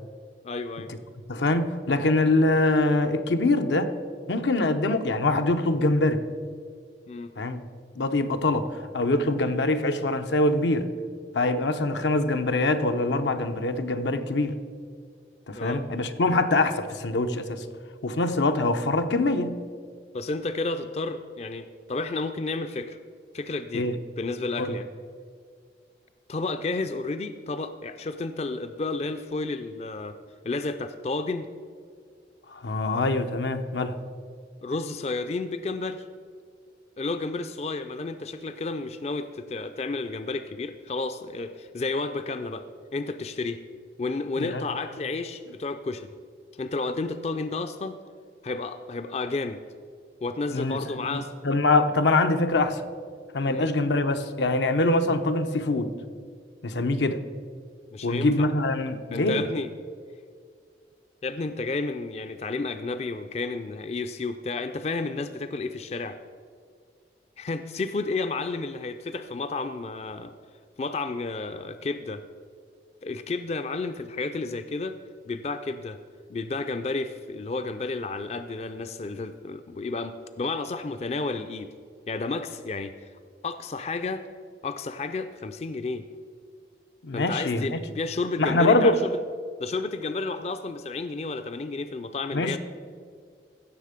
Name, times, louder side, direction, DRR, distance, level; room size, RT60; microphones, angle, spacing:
voice 1, 0.4-0.9 7.1-7.3 15.5-15.8 20.1-23.0 23.3-23.9 24.2-24.9 26.3-30.2 30.4-31.5 34.6-36.1 37.0-42.7 42.9-43.6 44.0-46.1 46.6-48.0 48.4-49.6 50.2-51.3 53.5-53.7 57.9-58.5 59.1-59.7 61.2-66.2 67.4-70.3 70.8-72.2 73.0-75.0 75.3-76.0 76.3-81.7 82.1-83.1 83.4-84.2 84.6-86.0 87.1-89.2 89.6-92.6, left 3 dB, 35° left, 10 dB, 0.4 m, -31 dB
voice 2, 1.3-3.9 4.3-6.2 7.4-7.6 8.0-10.9 11.3-14.5 15.5-17.7 18.0-19.6 23.7-23.9 24.6-24.7 32.5-34.0 44.4-44.6 50.5-52.8 53.3-55.9 56.6-57.2 58.0-59.4 87.0-87.8 88.4-89.0 92.3-92.6, left 2 dB, 85° left, 8 dB, 0.7 m, -24 dB
16.0 x 6.7 x 5.1 m, 2.1 s
head